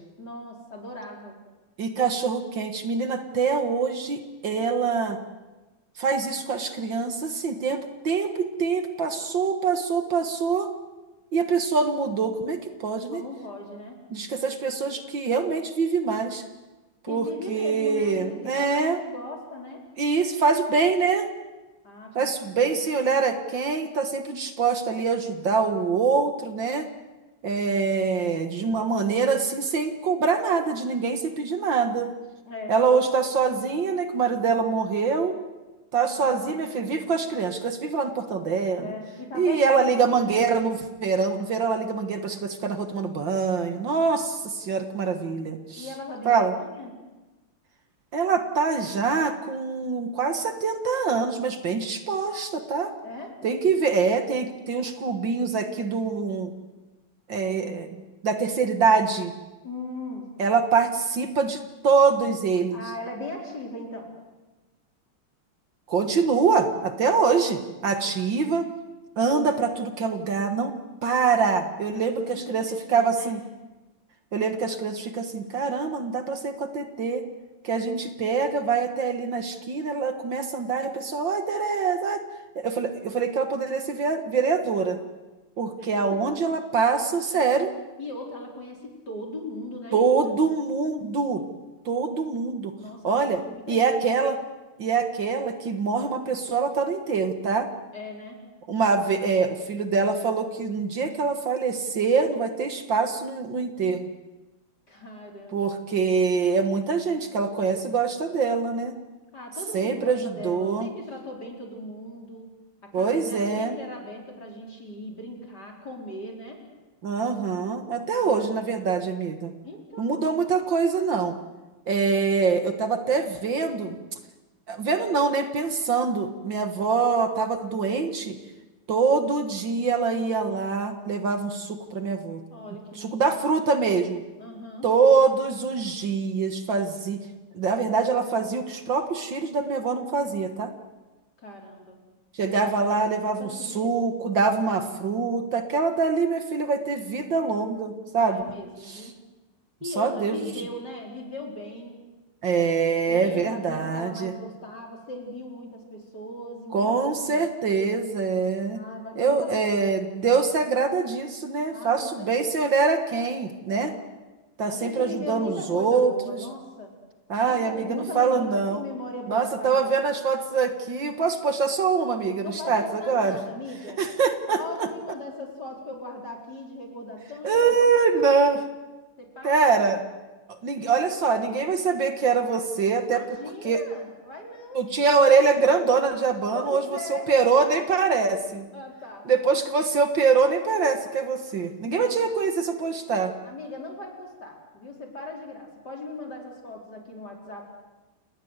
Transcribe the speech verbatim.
Nossa, adorava. E cachorro quente, menina, até hoje ela faz isso com as crianças, assim, tempo, tempo e tempo, passou, passou, passou, e a pessoa não mudou. Como é que pode, né? Como pode, né? Diz que essas pessoas que realmente vivem mais, E vive mesmo, né? porque, Vive porque é, gosta, né? e isso faz o bem, né? Ah, com Faz o bem sem certeza. olhar a quem, está sempre disposta ali a ajudar o outro, né? É, de uma maneira assim, sem cobrar nada de ninguém, sem pedir nada. Ela É. hoje está sozinha, né? Que o marido dela morreu, tá sozinha, minha filha, vive com as crianças, as crianças vivem lá no portão dela. É, e tá E ela liga a gostando. mangueira no verão, no verão ela liga a mangueira para as crianças ficarem na rua tomando banho. Nossa Senhora, que maravilha. E ela tá bem Fala. velhinha? Ela tá já com quase setenta anos, mas bem disposta, tá? É? Tem que ver. É, tem, tem uns clubinhos aqui do, é, da terceira idade. Hum. Ela participa de todos eles. Ah, ela é bem ativa, então. Continua até hoje, ativa, anda para tudo que é lugar, não para. Eu lembro que as crianças ficavam assim. Eu lembro que as crianças ficam assim, caramba, não dá para sair com a Tetê. Que a gente pega, vai até ali na esquina, ela começa a andar e o pessoal, ai, Tereza, ai. Eu falei, eu falei que ela poderia ser vea- vereadora, porque aonde ela passa, sério, E outra, ela conhece todo mundo, né, todo menina? mundo, todo mundo. Nossa, ela sabe Olha, muita e é coisa. aquela, e é aquela que morre uma pessoa, ela tá no enterro, tá? É, né? Uma, ve- é, o filho dela falou que no dia que ela falecer, não vai ter espaço no, no enterro. Caramba. Porque é muita gente que ela conhece e gosta dela, né? Ah, todo mundo Sempre gosta dela. Sempre ajudou. tratou bem todo mundo. A casa Pois dela sempre era é. aberta pra gente ir brincar, comer, né? Aham. Até hoje, na verdade, amiga. Não Então, mudou muita coisa, não. É, eu estava até vendo, vendo não, né? Pensando, minha avó estava doente, todo dia ela ia lá, levava um suco para minha avó. olha que Suco da bonitinho. fruta mesmo. Aham. Todos os dias fazia. Na verdade, ela fazia o que os próprios filhos da minha avó não faziam, tá? Caramba. Chegava lá, levava um Tão querido. suco, dava uma fruta. Aquela dali, minha filha, vai ter vida longa, Vai sabe? mesmo, viu? E Só outra, Deus. viveu, né? Viveu bem, É né? Fazia o que ela verdade. mais gostava, serviu muitas pessoas. Com Então, certeza. É. ah, vai ter Eu, toda a é, vida. Deus se agrada disso, né? Ah, com Faço bem sem certeza. olhar a quem, né? Tá A sempre gente viveu ajudando muita os coisa boa, outros. nossa. Ai, Nossa, amiga, não muita, fala muita, muita não. memória Nossa, eu boa. tava vendo as fotos aqui. Eu posso postar só uma, amiga, no Não pode status postar todas, agora? amiga? Posta uma dessas fotos para eu guardar aqui de recordação, que eu vou. Não. Separa. Cara, ninguém- olha só, ninguém vai saber que era você, até porque Imagina! Vai tu não. tinha a orelha grandona de abano, hoje Pois você é. operou, nem parece. Ah, tá. Depois que você operou, nem parece que é você. Ninguém vai te reconhecer se eu postar. Amiga, não vai postar, viu? Você para de graça. Pode me mandar essas fotos aqui no WhatsApp.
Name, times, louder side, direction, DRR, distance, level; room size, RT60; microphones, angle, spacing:
voice 1, 0.2-1.4 13.1-14.0 17.1-19.8 21.8-22.7 32.4-33.2 36.1-36.7 38.8-40.3 45.8-47.0 53.0-53.4 59.6-60.3 62.7-64.1 67.8-68.2 71.9-73.4 85.8-86.2 87.3-87.7 88.0-90.2 92.7-93.2 93.5-94.0 97.9-98.4 104.9-105.7 109.3-112.5 112.8-116.6 118.1-118.5 119.6-120.2 132.5-133.4 134.4-134.9 141.4-142.0 142.6-144.2 148.1-149.2 149.8-151.9 153.1-157.4 158.7-160.0 161.7-162.6 163.7-164.1 164.7-167.0 167.4-170.1 172.4-174.0 174.6-178.3 179.2-179.7 183.1-184.8 186.5-187.3 188.7-189.3 189.5-189.7 191.8-192.2 193.4-197.7, left 2 dB, 45° left, 1 dB, 5.1 m, -38 dB
voice 2, 1.8-5.2 6.0-10.7 11.3-13.2 14.1-16.4 17.1-19.0 20.0-21.3 22.2-26.9 27.4-32.1 32.7-35.4 35.9-38.9 39.3-45.9 46.3-46.5 48.1-52.9 53.4-56.5 57.3-57.9 58.2-59.3 60.4-62.8 65.9-68.7 69.2-70.7 71.0-73.4 74.3-77.3 77.6-82.3 82.6-85.0 85.6-87.7 89.9-91.4 91.9-92.7 93.0-93.4 93.7-94.4 94.8-97.7 98.7-104.1 105.5-108.9 109.7-110.9 112.9-113.8 117.0-119.5 120.0-121.4 121.9-124.0 124.7-128.4 128.9-132.4 133.0-134.2 134.8-137.2 137.5-140.7 142.4-148.4 148.9-149.0 150.0-150.5 152.4-154.3 156.7-158.8 159.2-163.9 164.6-166.4 167.3-168.8 169.3-173.4 174.0-174.9 177.4-178.6 179.4-180.0 180.5-183.4 183.6-183.8 184.7-186.8 187.1-188.7 189.3-193.3, right 5 dB, 60° right, 8 dB, 2.2 m, -24 dB
29.0 x 19.5 x 8.1 m, 1.1 s
omnidirectional pair, 2.4 m